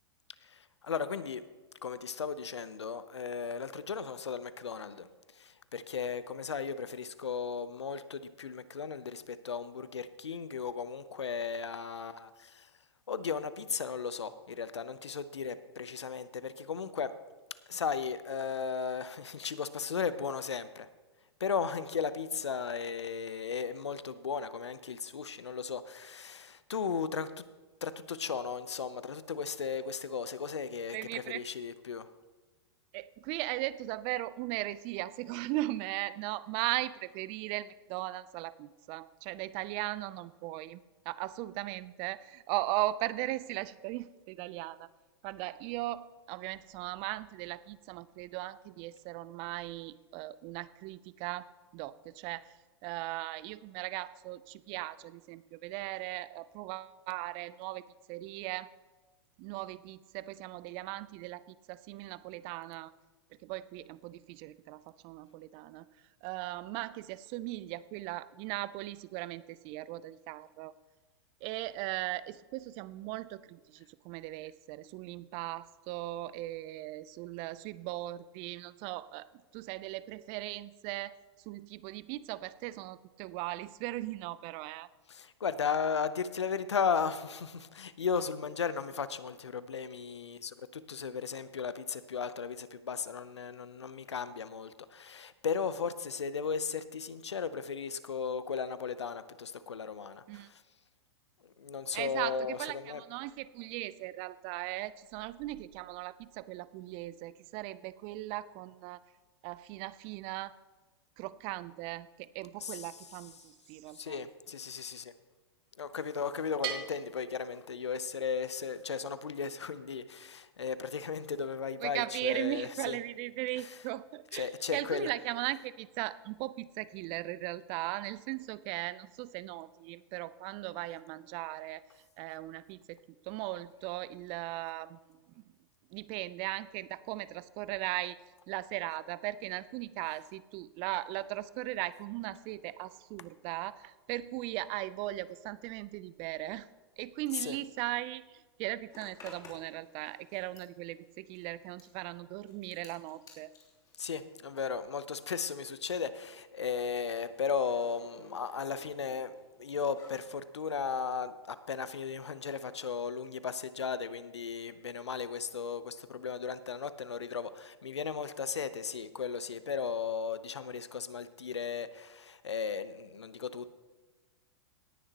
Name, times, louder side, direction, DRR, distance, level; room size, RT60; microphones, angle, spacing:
voice 1, 0.4-1.4 1.8-5.1 5.4-12.7 13.1-17.1 17.7-20.9 21.4-27.5 27.8-32.1 85.1-100.6 101.6-103.0 112.6-112.9 113.9-115.1 115.8-123.0 123.6-123.8 124.3-125.1 147.3-147.6 154.0-159.3 159.6-173.7, left 6 dB, 85° left, 14 dB, 0.7 m, -36 dB
voice 2, 30.9-31.4 32.9-40.8 41.1-44.9 45.2-51.5 51.7-52.6 52.8-58.7 59.4-62.9 63.4-65.9 66.2-70.7 71.4-84.9 100.3-100.5 101.9-109.0 109.4-110.5 111.2-114.2 121.8-131.8 132.2-133.0 133.2-135.0 135.4-135.5 135.9-138.2 138.5-146.7 147.0-153.5, right 17 dB, 40° right, 18 dB, 0.5 m, -38 dB
Bell, 116.6-118.3, right 8 dB, 60° right, 1.5 m, -42 dB
Zipper (clothing), 148.9-155.1 155.4-160.3, left 3 dB, 25° left, 3.1 m, -57 dB
18.0 x 9.9 x 3.0 m, 1.3 s
hypercardioid pair, 105°, 14 cm